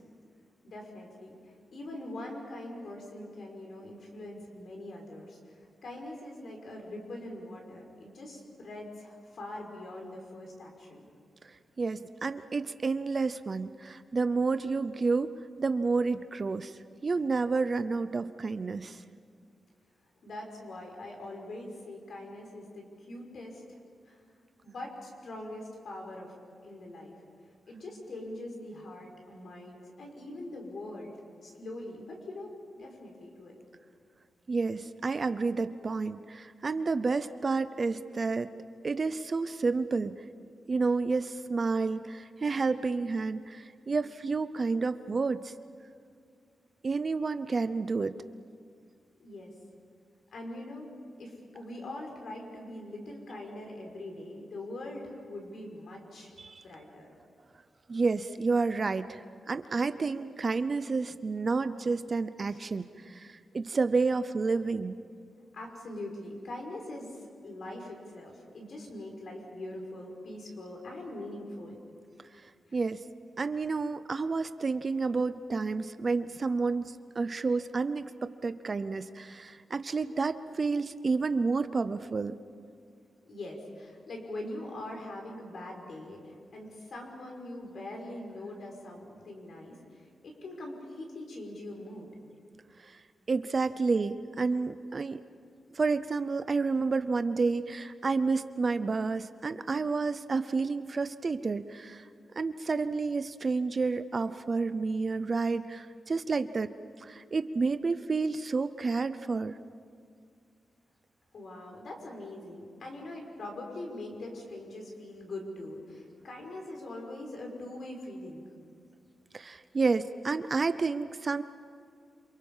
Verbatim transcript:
Definitely. Even one kind person can, you know, influence many others. Kindness is like a ripple in water, it just spreads far beyond the first action. Yes, and it's endless one. The more you give, the more it grows. You never run out of kindness. That's why I always say kindness is the cutest but strongest power of in the life. It just changes the heart, minds, and even the world slowly, but you know, definitely it will. Yes, I agree that point. And the best part is that it is so simple. You know, a smile, a helping hand, a few kind of words. Anyone can do it. Yes. And you know, if we all tried to be little kinder every day, the world would be much brighter. Yes, you are right. And I think kindness is not just an action, it's a way of living. Absolutely. Kindness is life itself. It just makes life beautiful, peaceful, and meaningful. Yes, and you know, I was thinking about times when someone uh, shows unexpected kindness. Actually, that feels even more powerful. Yes, like when you are having a bad day and someone you barely know does something nice, it can completely change your mood. Exactly. And I, for example, I remember one day I missed my bus and I was uh, feeling frustrated. And suddenly a stranger offered me a ride just like that. It made me feel so cared for. Wow, that's amazing. And you know, it probably make that strangers feel good too. Kindness is always a two-way feeling. Yes, and I think some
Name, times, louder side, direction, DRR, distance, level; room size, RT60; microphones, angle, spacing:
voice 1, 0.6-11.1 20.2-23.8 24.0-24.2 24.6-26.3 26.6-27.2 27.7-33.6 49.2-49.6 50.3-50.9 51.2-56.3 56.6-57.1 62.5-62.6 65.5-71.8 72.7-72.8 83.2-92.1 111.3-118.5, left 1 dB, 55° left, 1 dB, 5.5 m, -42 dB
voice 2, 11.4-19.0 34.5-38.5 38.8-40.1 40.7-45.5 46.8-48.1 56.4-56.6 57.9-64.9 72.7-73.0 73.4-82.4 92.8-93.0 93.3-95.2 95.7-102.1 102.4-109.6 119.3-121.4, right 4 dB, 30° right, 12 dB, 0.6 m, -30 dB
28.5 x 27.0 x 5.6 m, 2.3 s
wide cardioid pair, 175°, 0 cm